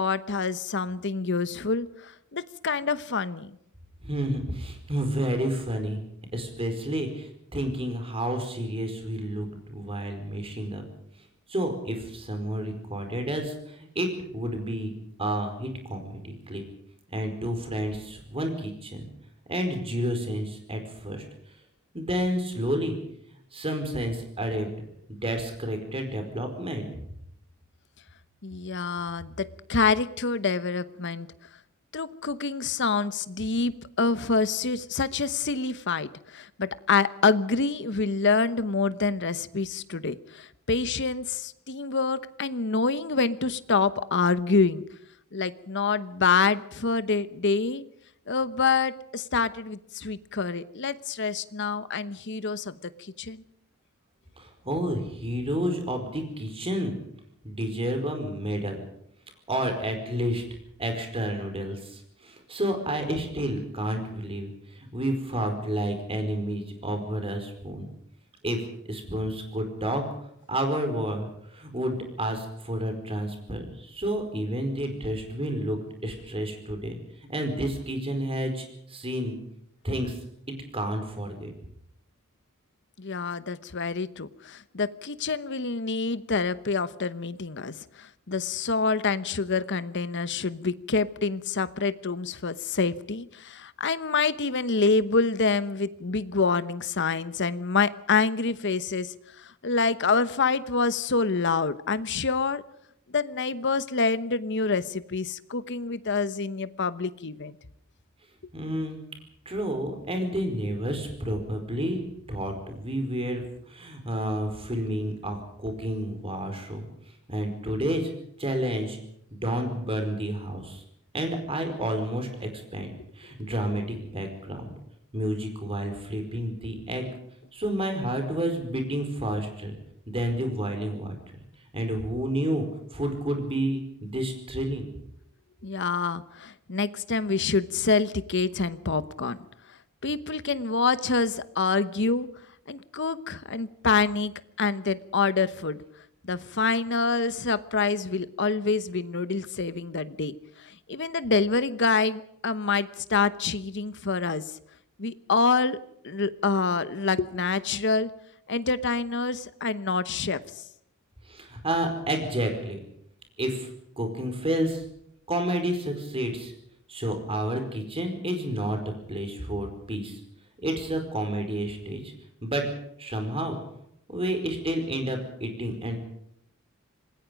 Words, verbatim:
What has something useful? That's kind of funny. Hmm, very funny, especially thinking how serious we looked while messing up. So, if someone recorded us, it would be a hit comedy clip. And two friends, one kitchen, and zero sense at first. Then, slowly, some sense arrived. That's character development. Yeah, that character development through cooking sounds deep uh, for su- such a silly fight. But I agree we learned more than recipes today. Patience, teamwork, and knowing when to stop arguing. Like, not bad for the day, uh, but started with sweet curry. Let's rest now and heroes of the kitchen. Oh, heroes of the kitchen deserve a medal or at least extra noodles. So I still can't believe we fought like enemies over a spoon. If spoons could talk, our war would ask for a transfer. So even the dustbin looked stressed today, and this kitchen has seen things it can't forget. Yeah, that's very true. The kitchen will need therapy after meeting us. The salt and sugar containers should be kept in separate rooms for safety. I might even label them with big warning signs and my angry faces like our fight was so loud. I'm sure the neighbors learned new recipes cooking with us in a public event. Mm, true, and the neighbors probably thought we were uh, filming a cooking war show. And today's challenge, don't burn the house. And I almost expand dramatic background music while flipping the egg. So my heart was beating faster than the boiling water. And who knew food could be this thrilling? Yeah, next time we should sell tickets and popcorn. People can watch us argue and cook and panic and then order food. The final surprise will always be noodles saving the day. Even the delivery guy uh, might start cheering for us. We all uh, like natural entertainers and not chefs. Uh, exactly. If cooking fails, comedy succeeds. So our kitchen is not a place for peace. It's a comedy stage. But somehow we still end up eating and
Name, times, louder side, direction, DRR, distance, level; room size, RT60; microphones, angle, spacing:
voice 1, 0.0-3.5 28.4-31.3 31.9-44.8 45.3-47.8 48.3-53.4 83.0-102.6 103.1-107.6 135.6-139.4 140.0-142.3 142.7-145.8 146.2-154.4 155.0-155.8 156.0-158.1 158.5-160.6, left 4 dB, 55° left, 15 dB, 1.0 m, -26 dB
voice 2, 4.0-6.0 6.3-10.8 11.5-14.9 15.2-16.6 17.1-19.1 19.5-21.2 21.9-23.0 23.5-24.7 25.1-26.9 54.4-57.0 57.4-58.8 59.5-60.4 60.8-67.9 68.4-68.6 68.9-70.0 70.5-77.0 77.3-79.4 79.8-80.2 80.5-81.5 108.5-109.0 109.4-112.0 112.3-116.9 117.3-118.1 118.4-119.0 119.3-120.8 121.1-124.7 125.1-127.1 127.5-129.7 130.1-131.1 131.7-132.6 132.9-134.9 161.3-162.8 163.4-163.7 164.0-164.8 165.3-166.5 166.9-170.2 170.6-172.1 172.4-172.6 173.0-173.6 174.1-176.0, right 1 dB, 25° right, 7 dB, 4.8 m, -30 dB
27.0 x 19.5 x 5.2 m, 0.73 s
head